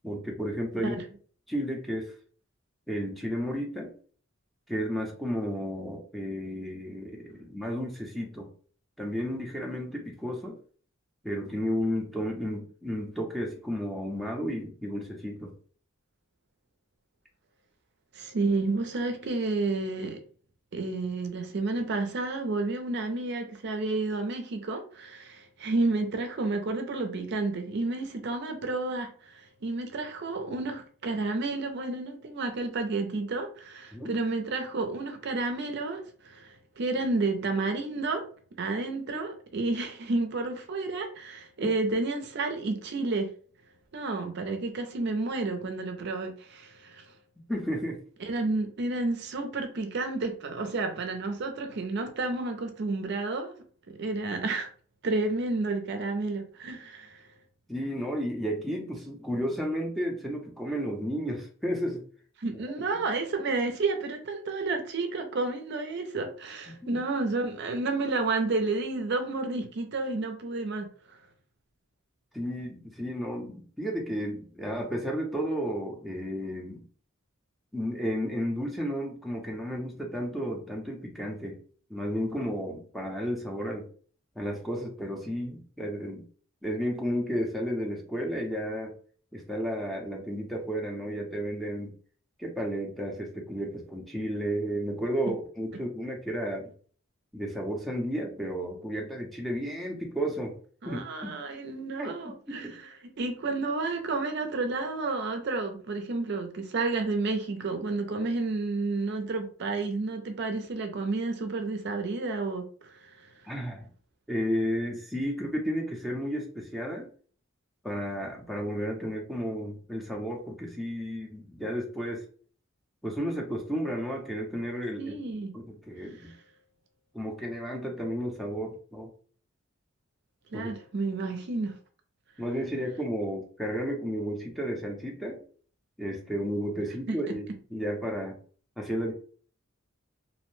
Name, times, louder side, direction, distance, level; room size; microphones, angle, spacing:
voice 1, 0.0-1.0 1.5-2.1 2.9-3.9 4.7-8.5 9.0-10.6 11.2-15.5 33.9-34.1 41.6-41.7 47.5-48.0 57.7-62.0 62.5-62.6 66.8-67.0 72.3-76.8 77.7-81.5 81.9-83.8 84.4-86.2 86.6-88.9 89.3-92.0 92.4-96.7 97.3-100.5 100.8-101.4 102.0-102.7 113.5-113.9 114.3-117.1 117.8-122.2 123.0-125.2 125.5-126.3 127.1-129.1 130.5-130.7 132.4-135.4 136.0-138.4 138.8-139.1, equal, ahead, 0.5 m, -32 dB
voice 2, 18.1-20.2 20.7-38.3 38.6-43.3 43.9-47.1 48.2-53.5 54.0-54.7 55.0-57.2 62.4-70.9 100.8-102.9 103.2-113.3 125.0-125.5 130.5-131.8 137.3-137.4, right 3 dB, 50° right, 0.4 m, -31 dB
2.5 x 2.1 x 3.0 m
head